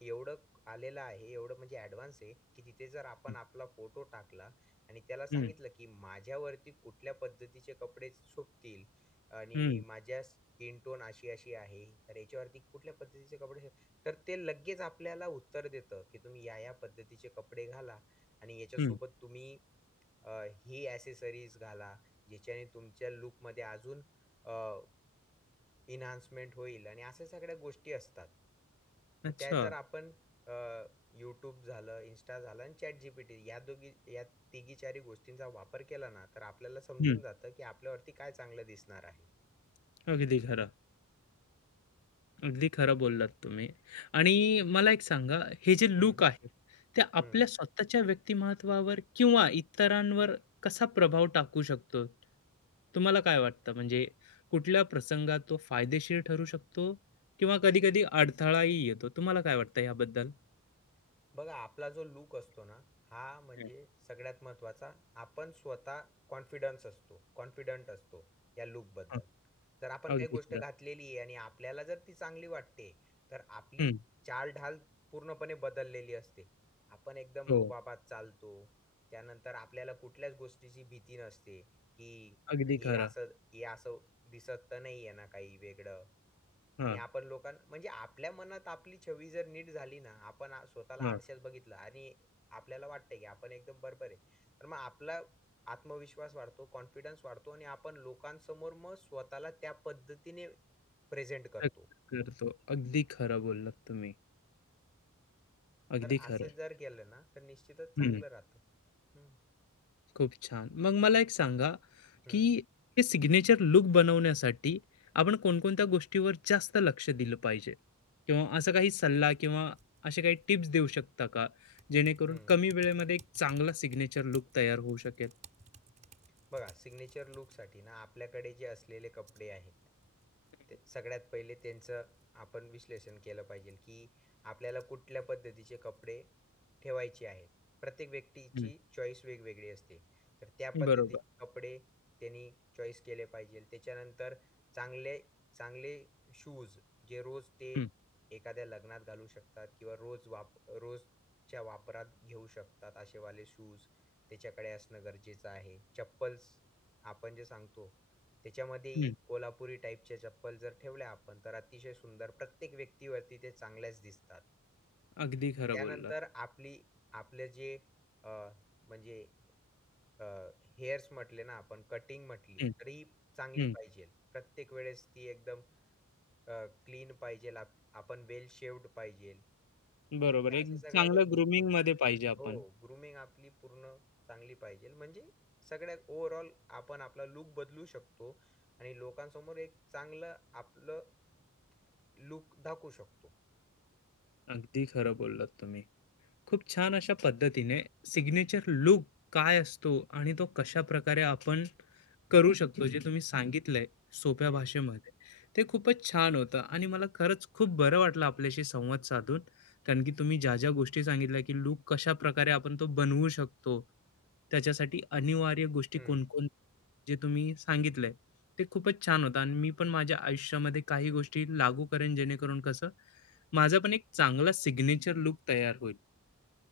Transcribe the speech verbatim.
एवढं आलेलं आहे, एवढं म्हणजे ॲडव्हान्स आहे, की तिथे जर आपण आपला फोटो टाकला आणि त्याला हं. सांगितलं, की माझ्यावरती कुठल्या पद्धतीचे कपडे शोभतील आणि हं. माझ्या स्किन टोन अशी-अशी आहे, तर याच्यावरती कुठल्या पद्धतीचे कपडे तर ते लगेच आपल्याला उत्तर देतं, की तुम्ही या-या पद्धतीचे कपडे घाला आणि हं. याच्यासोबत तुम्ही अ, ही एक्सेसरीज घाला, ज्याच्याने तुमच्या लूकमध्ये अजून अ, एन्हान्समेंट होईल आणि अशा सगळ्या गोष्टी असतात. तर त्या अच्छा. जर आपण अ, YouTube झालं, Insta झालं आणि ChatGPT या दोघी या तिघी-चारी गोष्टींचा वापर केला ना, तर आपल्याला हं. समजून जातं, की आपल्यावरती काय चांगलं दिसणार आहे. अगदी खरं. अगदी खरं बोललात तुम्ही. आणि मला एक सांगा, हे जे हं, लूक आहे, ते हं. आपल्या स्वतःच्या व्यक्तिमत्त्वावर किंवा इतरांवर कसा प्रभाव टाकू शकतो? तुम्हाला काय वाटतं? म्हणजे कुठल्या प्रसंगात तो फायदेशीर ठरू शकतो किंवा कधी-कधी अडथळाही येतो? तुम्हाला काय वाटतं याबद्दल? बघा आपला जो लूक असतो ना, हा हं. म्हणजे सगळ्यात महत्त्वाचा आपण स्वतः कॉन्फिडन्स असतो, कॉन्फिडंट असतो या हां, लूकबद्दल. जर आपण काही अगदी गोष्ट खरं. घातलेली आहे आणि आपल्याला जर ती चांगली वाटते, तर आपली हं. चालढाल पूर्णपणे बदललेली असते. आपण एकदम हो, रुबाबात चालतो. त्यानंतर आपल्याला कुठल्याच गोष्टीची भीती नसते, की अगदी हे खरं. असं हे असं दिसत तर नाही आहे ना काही वेगळं. आणि हां, आपण लोकां म्हणजे आपल्या मनात आपली छवी जर नीट झाली ना, आपण आ स्वतःला हां. आरशात बघितलं आणि आपल्याला वाटतंय की आपण एकदम बरोबर आहे. तर मग आपला आत्मविश्वास वाढतो, कॉन्फिडन्स वाढतो आणि आपण लोकांसमोर मग स्वतःला त्या पद्धतीने प्रेझेंट व्यक्त करतो. करतो. अगदी खरं बोललात तुम्ही. तर अगदी असं खरं. जर केलं ना, तर निश्चितच हं. चांगलं राहतं. हं, खूप छान. मग मला एक सांगा, की हं. हे सिग्नेचर लूक बनवण्यासाठी आपण कोणकोणत्या गोष्टीवर जास्त लक्ष दिलं पाहिजे? किंवा असा काही सल्ला किंवा असे काही टिप्स देऊ शकता का? जेणेकरून हं. कमी वेळेमध्ये एक चांगला सिग्नेचर लूक तयार होऊ शकेल? बघा सिग्नेचर लूकसाठी ना आपल्याकडे जे असलेले कपडे आहेत, ते सगळ्यात पहिले त्यांचं आपण विश्लेषण केलं पाहिजे, की आपल्याला कुठल्या पद्धतीचे कपडे ठेवायचे आहेत. प्रत्येक हं, व्यक्तीची चॉईस वेगवेगळी असते. तर त्या बरोबर. पद्धतीचे कपडे त्यांनी चॉईस केले पाहिजे. त्याच्यानंतर चांगले चांगले शूज जे रोज ते हं, एखाद्या लग्नात घालू शकतात किंवा रोज वाप रोजच्या वापरात घेऊ शकतात असेवाले शूज त्याच्याकडे असणं गरजेचं आहे. चप्पल्स आपण जे सांगतो, त्याच्यामध्येही हं. कोल्हापुरी टाईपच्या चप्पल जर ठेवल्या आपण, तर अतिशय सुंदर प्रत्येक व्यक्तीवरती ते चांगल्याच दिसतात. अगदी खरं बोललात. त्यानंतर आपली आपले जे अ, म्हणजे अ, हेअर्स म्हटले ना आपण, कटिंग म्हटली, हं, तर ही चांगली हं. पाहिजे. प्रत्येक वेळेस ती एकदम क्लीन पाहिजेल. आप आपण वेल शेव्हड पाहिजेल. बरोबर. या एक अशा सगळ्या चांगलं गोष्टी ग्रूमिंगमध्ये पाहिजे हो, आपण. ग्रूमिंग आपली पूर्ण चांगली पाहिजे. म्हणजे सगळ्या ओव्हरऑल आपण आपला लूक बदलू शकतो आणि लोकांसमोर एक चांगलं आपलं लूक दाखवू शकतो. अगदी खरं बोललात तुम्ही. खूप छान अशा पद्धतीने सिग्नेचर लुक काय असतो आणि तो कशा प्रकारे आपण करू शकतो जे तुम्ही सांगितलंय सोप्या हं. भाषेमध्ये ते खूपच छान होतं आणि मला खरंच खूप बरं वाटलं आपल्याशी संवाद साधून. कारण की तुम्ही ज्या ज्या गोष्टी सांगितल्या की लूक कशा प्रकारे आपण तो बनवू शकतो, त्याच्यासाठी अनिवार्य गोष्टी हं. कोणकोण जे तुम्ही सांगितलंय ते खूपच छान होतं आणि मी पण माझ्या आयुष्यामध्ये काही गोष्टी लागू करेन जेणेकरून कसं माझा पण एक चांगला सिग्नेचर लुक तयार होईल.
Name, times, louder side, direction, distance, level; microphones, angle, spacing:
voice 1, 0.0-4.5 4.9-8.9 9.3-13.7 14.0-18.0 18.4-19.6 20.2-22.0 22.3-24.0 24.4-24.9 25.9-28.3 29.3-30.1 30.5-39.2 46.0-46.2 47.2-47.4 61.3-62.8 63.1-68.3 68.6-69.3 69.8-72.9 73.3-74.0 74.2-76.5 76.9-78.7 79.1-81.7 82.0-82.4 82.7-86.1 86.8-92.2 92.5-94.2 94.6-95.3 95.7-100.6 101.1-101.9 106.0-108.4 109.1-109.4 112.3-112.6 122.2-122.5 126.5-129.7 130.7-134.1 134.4-136.3 136.8-137.5 137.8-140.0 140.4-141.1 141.4-141.8 142.2-144.4 144.7-145.3 145.5-147.8 148.3-151.1 151.5-153.9 154.3-156.6 157.0-157.9 158.4-164.4 165.7-166.9 167.1-167.8 168.2-168.6 168.9-169.3 170.2-175.7 176.5-179.4 180.5-181.7 182.4-184.0 184.3-185.3 185.6-188.4 188.8-191.1 192.2-193.1 204.4-204.8 215.9-216.3, equal, 5° left, 7.1 m, -47 dB
voice 2, 29.2-29.7 37.0-37.2 40.1-40.7 42.4-46.4 46.9-52.1 52.9-54.1 54.5-57.0 57.4-60.3 63.6-63.7 69.1-69.2 70.1-70.2 73.8-74.0 77.5-77.7 82.5-83.1 86.8-87.0 91.0-91.2 101.6-101.7 102.1-104.1 105.9-106.4 108.0-108.2 110.2-111.8 112.3-112.6 113.0-114.8 115.1-117.8 118.3-119.8 120.0-121.5 121.9-125.3 138.6-138.7 140.7-141.1 147.8-147.9 159.0-159.1 165.2-165.9 172.6-172.7 173.6-173.7 180.1-182.6 194.5-195.8 196.5-199.0 199.3-201.7 202.3-203.9 204.1-205.0 205.3-209.4 209.9-213.8 214.5-216.5 217.1-218.1 218.6-222.9 223.5-226.0, left 7 dB, 80° left, 0.5 m, -29 dB
Typing, 118.7-136.7, right 5 dB, 35° right, 7.5 m, -62 dB
head